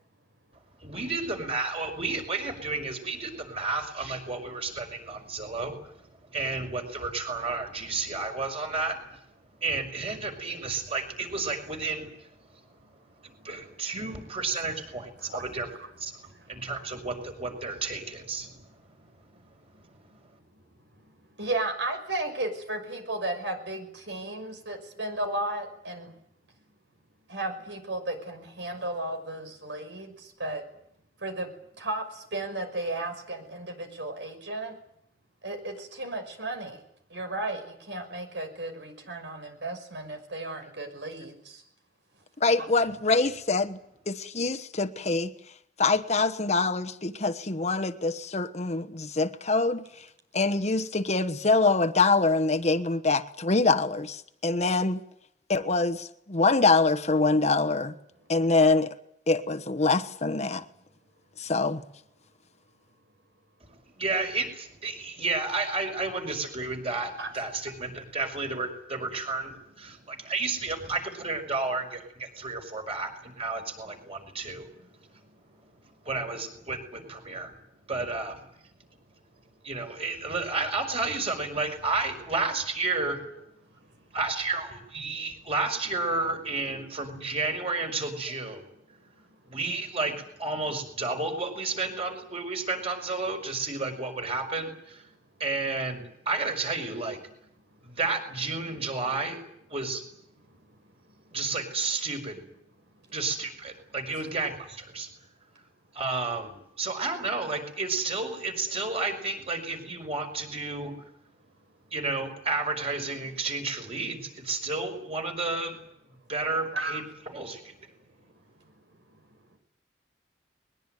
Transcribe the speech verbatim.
We did the math. What we what we ended up doing is we did the math on like what we were spending on Zillow and what the return on our G C I was on that, and it ended up being this like it was like within two percentage points of a difference in terms of what the, what their take is. Yeah, I think it's for people that have big teams that spend a lot and have people that can handle all those leads, but for the top spend that they ask an individual agent, it, it's too much money. You're right, you can't make a good return on investment if they aren't good leads. Right, what Ray said is he used to pay five thousand dollars because he wanted this certain zip code, and he used to give Zillow a dollar and they gave him back three dollars. And then it was one dollar for one dollar, and then it was less than that. So, Yeah, it's yeah. I, I, I wouldn't disagree with that that statement. Definitely the re, the return. Like I used to be, I could put in a dollar and get get three or four back, and now it's more like one to two. When I was with with Premier, but uh, you know, it, I, I'll tell you something. Like I last year, last year we last year in from January until June, we like almost doubled what we spent on what we spent on Zillow to see like what would happen. And I gotta tell you, like that June and July was just like stupid, just stupid. Like it was gangbusters. Um, so I don't know. Like it's still, it's still. I think like if you want to do, you know, advertising in exchange for leads, it's still one of the better paid roles you can do.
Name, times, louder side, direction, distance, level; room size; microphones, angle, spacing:
voice 1, 0.8-5.9 6.3-9.2 9.6-12.3 13.2-15.7 16.0-18.6 64.0-74.7 76.0-77.6 77.9-78.4 79.6-83.2 84.1-88.6 89.5-95.0 95.4-97.2 97.8-99.4 99.7-100.0 101.3-102.5 103.1-105.1 105.9-110.9 111.9-115.8 116.3-117.0 117.3-117.8, right 3 dB, 35° right, 5.6 m, -31 dB
voice 2, 16.2-16.7 18.5-20.2 20.5-26.1 27.3-30.6 31.2-34.7 35.4-36.8 37.1-41.6 42.6-42.7 67.2-67.3 74.7-76.0 77.3-77.4 83.7-84.2 85.1-85.3 88.9-89.4 97.7-97.8 100.5-100.8 101.1-101.4 116.7-117.0 118.3-118.4 118.6-119.6, right 2 dB, 80° right, 6.1 m, -36 dB
voice 3, 42.4-43.8 44.1-45.3 45.8-49.8 50.3-55.0 55.5-57.9 58.3-58.9 59.3-60.6 61.4-61.8, left 3 dB, 40° left, 1.2 m, -24 dB
22.0 x 21.5 x 9.3 m
head